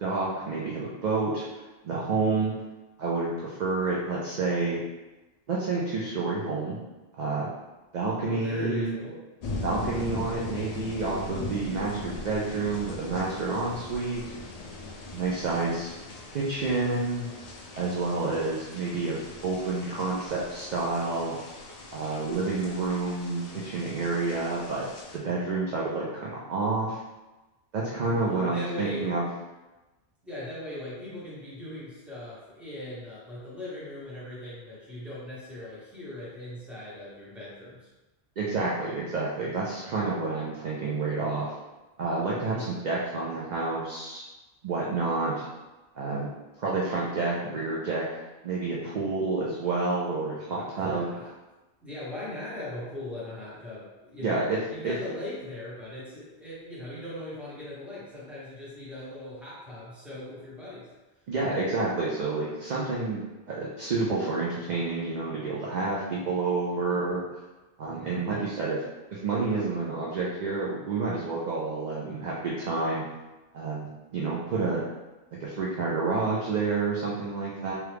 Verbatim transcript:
dock, maybe have a boat, the home. I would prefer it, let's say let's say two-story home, uh, balcony balcony on it maybe off of the master bedroom with a master ensuite, nice size kitchen, as well as maybe an open concept style uh, living room, kitchen area, but the bedrooms I would like kind of off. That's kind of what I'm That thinking way of. yeah, that way, like, people can be doing stuff in, uh, like, the living room and everything, but you don't necessarily hear it inside of your bedrooms. Exactly, exactly. That's kind of what I'm thinking right off. Uh, I'd like to have some decks on the house, whatnot. Um, probably front deck, rear deck, maybe a pool as well, or a hot Well, tub. uh, yeah, why not have a pool and a hot tub? You Yeah, know, if you got the if lake there, but it's it, you know, you don't always want to get in the lake. Sometimes you just need a little hot tub soak with your buddies. yeah, exactly. So like something uh, suitable for entertaining, you know, to be able to have people over. Um, and like you said, if if money isn't an object here, we might as well go all out and have a good time. Um, you know, put a like a three car garage there or something like that.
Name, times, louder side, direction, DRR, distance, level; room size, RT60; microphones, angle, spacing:
voice 1, 0.0-1.4 1.8-2.5 3.0-4.8 5.5-6.8 7.2-7.5 7.9-9.0 9.6-14.3 15.1-15.9 16.3-17.3 17.8-21.4 21.9-24.8 25.1-27.0 27.7-29.2 38.4-41.5 42.0-44.2 44.6-45.5 45.9-46.3 46.6-48.0 48.4-51.1 54.2-54.6 54.8-54.9 61.3-63.2 63.5-67.2 67.8-68.8 69.1-73.0 73.5-74.8 75.4-77.7, right 3 dB, 55° right, -5 dB, 0.5 m, -29 dB
voice 2, 8.3-9.2 28.1-29.1 30.2-37.9 42.5-42.7 50.8-51.3 51.8-54.4 54.7-60.9 67.9-68.1, left 1 dB, ahead, -9 dB, 1.0 m, -39 dB
sound 1, 9.4-25.2, left 2 dB, 60° left, 0.4 m, -40 dB
3.0 x 2.3 x 3.3 m, 1.1 s
omnidirectional pair, 1.2 m